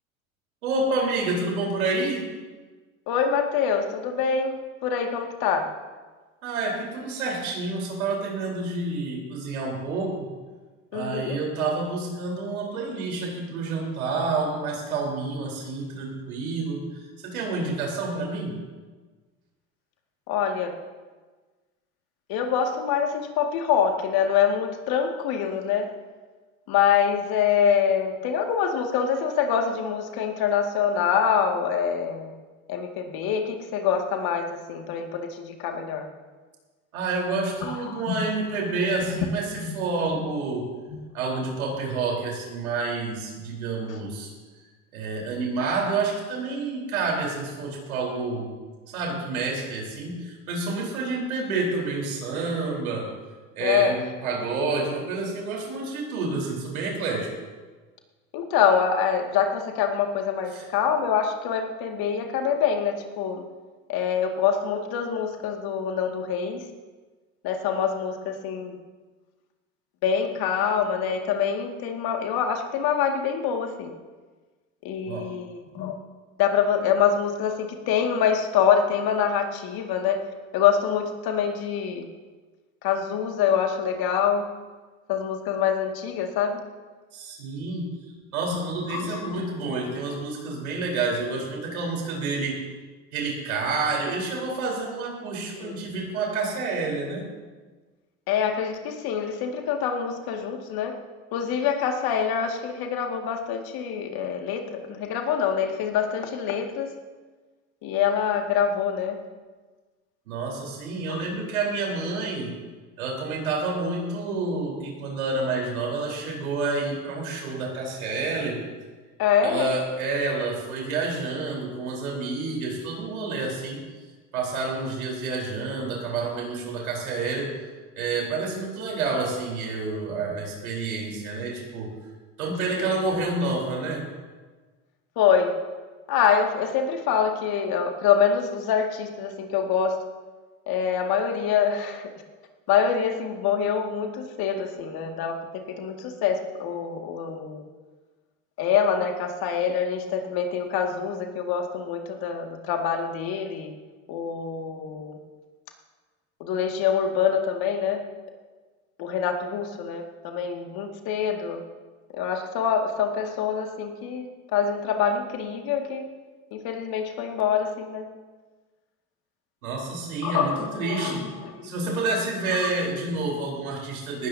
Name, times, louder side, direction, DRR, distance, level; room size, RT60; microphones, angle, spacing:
voice 1, 0.6-2.2 6.4-10.3 10.9-18.5 36.9-40.7 41.1-44.3 44.9-48.5 48.9-53.1 53.6-57.3 60.5-60.7 75.1-75.3 87.1-87.9 88.3-92.6 93.1-97.3 110.3-112.5 113.0-118.6 119.4-123.8 124.3-127.5 128.0-131.9 132.4-134.1 169.6-171.2 171.6-174.3, right 3 dB, 85° right, -1 dB, 4.1 m, -29 dB
voice 2, 3.1-5.7 10.9-11.4 20.3-20.8 22.3-25.9 26.7-32.3 32.7-36.1 37.6-38.3 39.1-39.2 39.6-39.8 40.1-40.3 40.9-41.0 43.9-44.0 53.6-53.9 58.3-63.4 63.9-66.7 67.4-68.8 70.0-73.9 74.8-76.0 76.4-80.2 80.5-82.1 82.8-84.5 85.1-86.6 88.9-89.4 95.5-95.8 98.3-101.0 101.3-107.0 107.8-109.2 111.1-111.2 119.2-119.7 132.8-132.9 135.2-135.6 136.1-140.0 140.7-142.0 142.7-147.6 148.6-153.7 154.1-155.2 156.4-158.0 159.0-161.6 162.1-166.1 166.5-168.1 170.2-171.7 172.5-172.7, left 7 dB, 60° left, 3 dB, 2.1 m, -25 dB
20.0 x 16.5 x 2.8 m, 1.3 s
hypercardioid pair, 75°, 41 cm